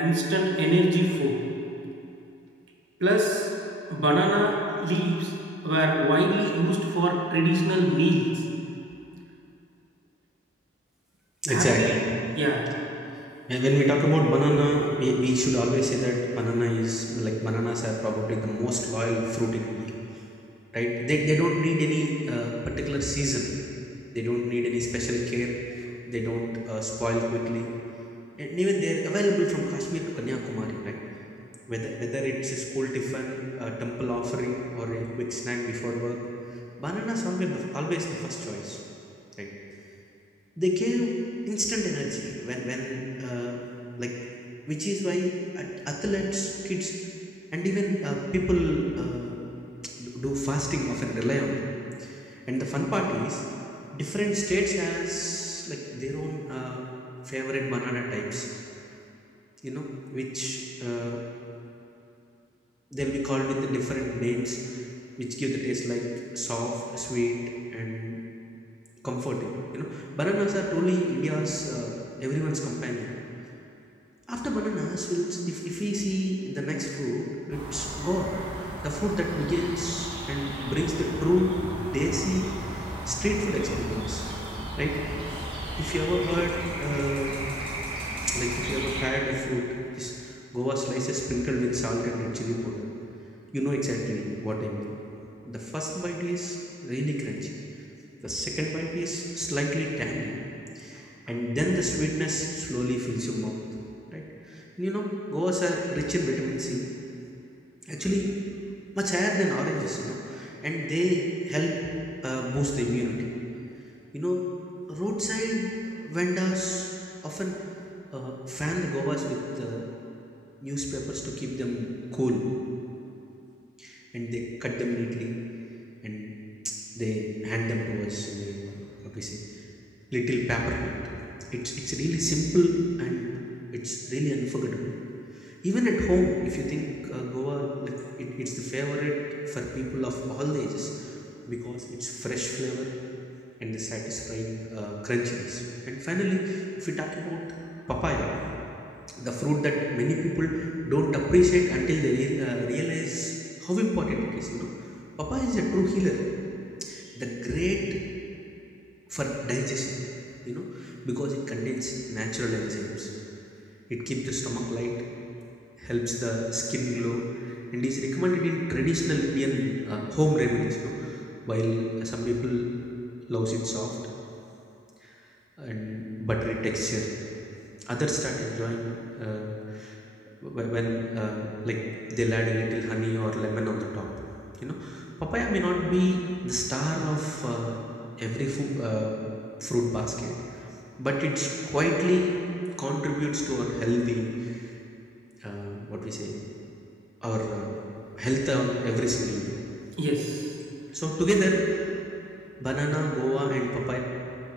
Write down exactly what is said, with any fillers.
instant energy food. Plus, banana leaves were widely used for traditional meals. Exactly. Yeah. And when we talk about banana, we, we should always say that banana is like bananas are probably the most loyal fruit in India, right? They, they don't need any uh, particular season, they don't need any special care, they don't uh, spoil quickly, and even they are available from Kashmir to Kanyakumari, right? Whether, whether it's a school tiffin, a temple offering, or a quick snack before work, bananas are always the, always the first choice, right? They gave instant energy when, when uh, like, which is why at- athletes, kids, and even uh, people uh, do fasting often rely on them. And the fun part is, different states has like their own uh, favorite banana types, you know, which uh, they'll be called with the different names, which give the taste like soft, sweet, and comforting. You know, bananas are truly India's uh, everyone's companion. After bananas, we'll, if, if we see the next fruit, it's gourd, the fruit that begins and brings the true desi street food experience, right? If you ever heard, uh, like if you ever had a fruit, this guava slices sprinkled with salt and red chili powder, you know exactly what I mean. The first bite is really crunchy, the second bite is slightly tangy, and then the sweetness slowly fills your mouth, right? You know, guavas are rich in vitamin C, actually much higher than oranges, you know, and they help uh, boost the immunity. You know, roadside vendors often uh, fan the guavas with uh, newspapers to keep them cool, and they cut them neatly and they hand them to us in a, what we say, little paper plate. It's, it's really simple and it's really unforgettable. Even at home, if you think uh, Goa, like it, it's the favorite for people of all the ages because it's fresh flavor and the satisfying uh, crunchiness. And finally, if we talk about papaya, the fruit that many people don't appreciate until they re- uh, realize how important it is. You know, papaya is a true healer, the great for digestion. You know, because it contains natural enzymes. It keeps the stomach light, helps the skin glow, and is recommended in traditional Indian uh, home remedies. You know, while some people loves it soft and buttery texture, others start enjoying uh, when uh, like they'll add a little honey or lemon on the top. You know, papaya may not be the star of uh, every fu- uh, fruit basket, but it quietly contributes to our healthy, uh, what we say, our uh, health on every single day. Yes. So together, banana, guava, and papaya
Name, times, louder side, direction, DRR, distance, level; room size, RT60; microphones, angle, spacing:
voice 1, 0.0-1.4 3.0-3.5 3.9-5.3 5.6-8.3 11.5-12.0 12.3-12.7 200.0-200.5, right 1 dB, 75° right, 1 dB, 1.2 m, -24 dB
voice 2, 11.4-12.1 13.5-19.9 20.7-23.5 24.1-27.7 28.3-31.0 31.7-36.2 36.5-38.8 39.4-39.5 40.6-41.1 41.5-43.7 44.0-44.3 44.7-46.9 47.5-49.4 50.0-51.7 52.0-53.4 53.9-56.8 57.2-58.5 59.6-61.2 62.9-64.9 65.2-66.0 66.3-67.4 67.7-68.2 69.0-71.9 72.2-73.1 74.3-78.3 78.6-84.3 84.8-85.2 85.8-87.4 88.3-89.6 89.9-92.9 93.5-95.0 95.4-97.5 98.2-100.4 100.7-103.6 104.1-106.9 107.9-108.3 109.0-111.7 112.2-113.2 114.1-114.4 114.9-116.9 117.2-117.5 118.1-119.8 120.6-122.5 123.8-125.3 126.0-126.3 126.9-129.4 130.1-130.9 131.5-133.4 133.7-134.9 135.4-139.2 139.5-141.2 141.5-142.9 143.6-147.4 147.9-148.3 149.2-153.3 153.6-154.7 155.2-156.2 156.8-157.8 159.1-160.0 160.4-163.1 163.9-164.9 165.8-172.9 173.3-174.0 175.0-175.1 175.6-177.1 177.9-180.0 180.4-181.8 182.1-184.1 184.6-187.8 188.2-189.1 189.6-190.6 191.0-192.3 192.8-194.7 195.4-196.6 197.2-197.7 198.2-199.5 200.9-201.9 202.6-204.0, equal, 5° right, -3 dB, 1.0 m, -28 dB
sound 1, 77.5-89.0, right 1 dB, 30° right, 1.5 m, -35 dB
12.5 x 9.2 x 3.9 m, 2.8 s
head